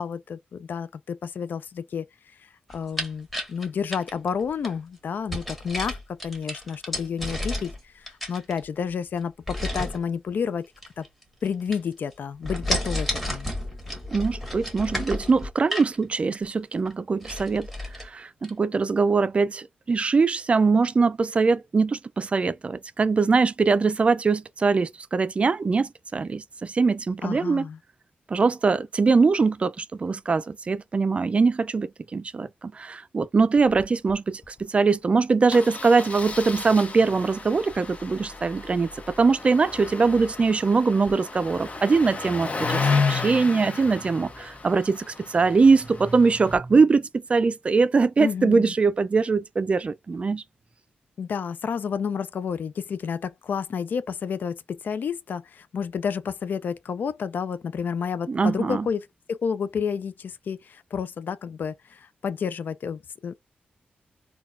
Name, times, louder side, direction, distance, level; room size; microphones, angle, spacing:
voice 1, 0.0-2.1 2.7-10.7 11.0-11.1 11.4-13.5 27.2-27.8 48.2-48.7 51.2-63.4, left 6 dB, 65° left, 0.4 m, -30 dB
sound 1, 2.7-4.7 5.3-7.8 8.1-8.9 9.5-10.0 10.8-11.5 11.7-12.1 12.4-15.9 16.4-16.5 16.8-16.9 17.2-18.1 18.4-18.5, equal, 5° left, 1.5 m, -31 dB
voice 2, 14.1-17.7 18.0-27.7 28.3-38.9 39.2-50.4 58.3-58.9, right 4 dB, 35° right, 0.4 m, -22 dB
Engine starting, 33.6-33.8 34.1-34.2 34.4-34.6 35.5-46.6, left 4 dB, 40° left, 0.7 m, -32 dB
3.8 x 2.3 x 2.5 m
wide cardioid pair, 100°, 3 cm